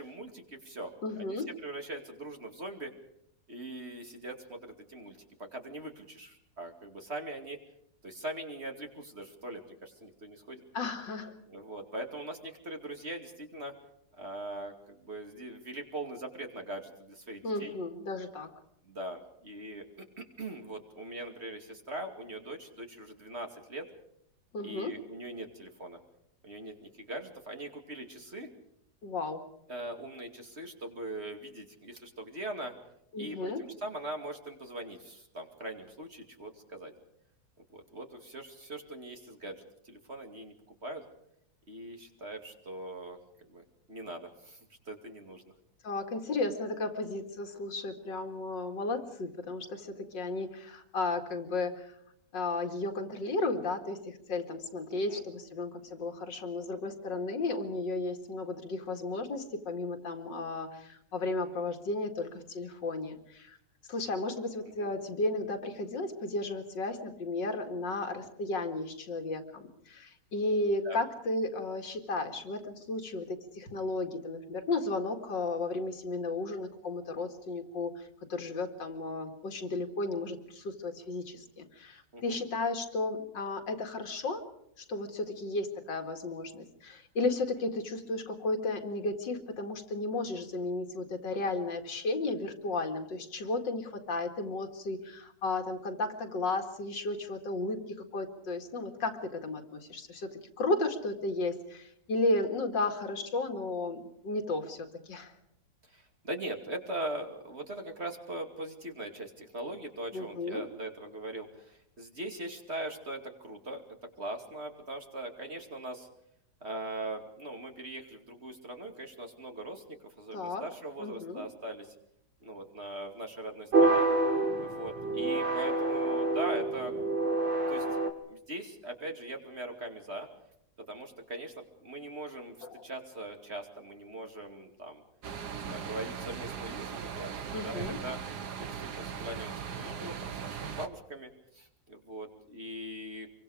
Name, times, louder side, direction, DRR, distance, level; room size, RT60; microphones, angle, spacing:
voice 1, 0.0-0.9 1.2-2.9 3.5-7.6 8.0-10.6 11.5-13.7 14.2-17.7 18.8-23.9 24.6-26.0 26.4-28.5 29.7-32.7 33.2-36.9 37.7-40.5 40.8-41.0 41.7-44.6 44.9-45.4 55.0-55.2 64.8-64.9 70.8-71.0 82.1-82.4 102.8-102.9 105.9-113.8 114.2-116.1 116.6-121.9 122.4-124.1 124.6-126.9 127.7-127.9 128.3-130.3 130.8-132.6 132.8-135.0 135.5-138.2 138.6-143.3, right 1 dB, 35° right, 4 dB, 2.7 m, -41 dB
voice 2, 1.0-1.5 10.7-11.3 17.4-18.5 24.5-25.0 29.0-29.4 33.1-33.6 45.8-51.9 52.3-63.6 63.9-84.4 84.8-105.3 110.1-110.6 120.3-120.6 121.0-121.4 132.6-132.9 137.5-138.0, left 2 dB, 75° left, 6 dB, 2.8 m, -34 dB
sound 1, 123.7-128.1, right 2 dB, 80° right, 2.5 m, -27 dB
sound 2, 135.2-140.9, right 7 dB, 65° right, 1.8 m, -39 dB
26.5 x 23.5 x 5.0 m, 0.75 s
omnidirectional pair, 2.0 m